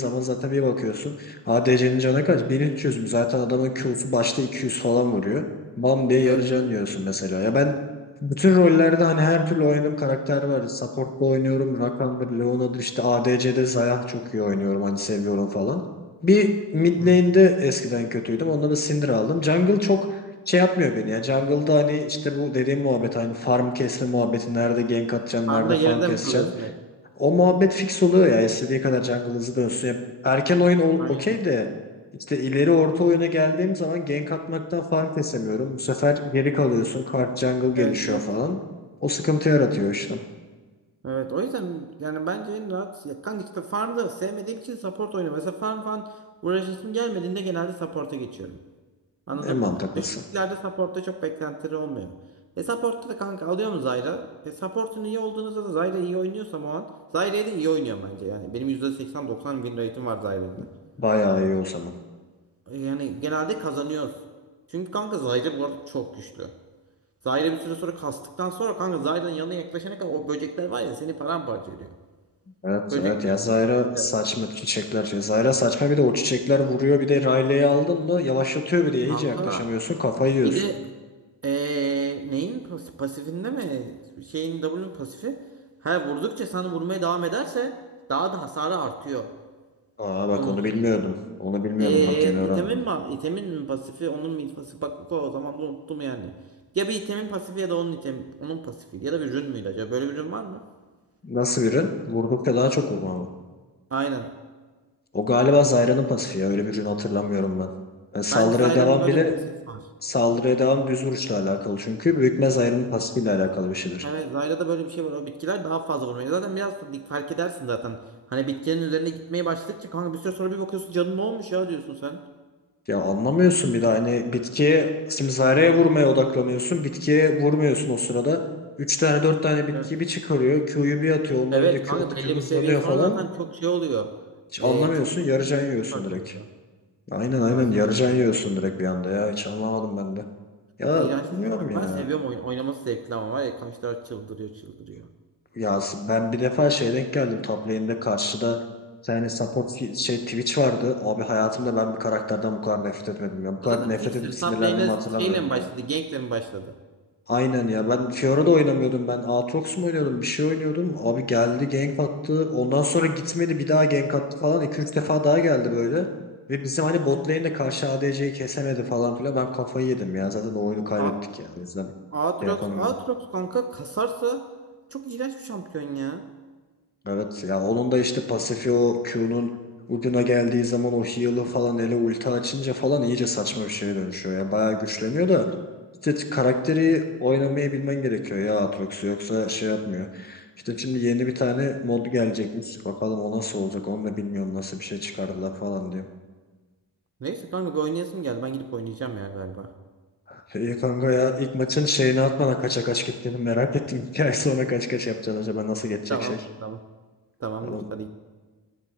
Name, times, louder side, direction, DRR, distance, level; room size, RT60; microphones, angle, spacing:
voice 1, 0.0-5.4 5.8-7.7 8.2-15.8 16.2-20.2 20.5-26.5 27.2-30.0 30.2-31.7 32.3-38.6 39.0-40.2 49.4-50.2 61.0-61.9 72.6-80.6 90.0-92.6 101.2-103.3 105.1-107.7 108.1-109.4 110.0-114.1 122.9-128.4 128.9-133.2 134.5-136.2 137.1-140.2 140.8-142.1 145.6-148.6 149.0-155.7 157.3-166.1 166.5-171.1 171.6-171.9 172.4-172.9 177.1-179.5 179.9-185.5 186.0-196.1 200.3-206.4 207.7-207.8, left 3 dB, 20° left, 7 dB, 0.6 m, -23 dB
voice 2, 6.2-6.7 17.0-17.2 25.5-26.7 31.0-31.2 37.8-38.2 41.0-46.1 46.4-48.6 49.3-50.1 50.3-52.1 52.6-60.7 62.7-64.1 64.7-66.5 67.2-71.9 72.9-73.3 73.9-74.1 79.1-79.6 80.4-80.7 81.4-85.4 85.8-87.7 88.1-89.3 90.3-90.8 91.8-96.3 96.8-100.6 103.9-104.3 108.3-109.2 109.7-109.8 114.0-118.0 118.3-122.2 129.7-129.9 131.5-134.1 134.6-135.1 135.9-136.5 137.5-137.9 140.8-145.1 153.6-156.7 171.0-171.2 172.1-174.4 174.9-176.2 197.2-199.7 206.1-206.8 207.4-208.1, right 5 dB, 35° right, 9 dB, 0.4 m, -28 dB
10.5 x 10.0 x 3.8 m, 1.3 s
wide cardioid pair, 130°, 45 cm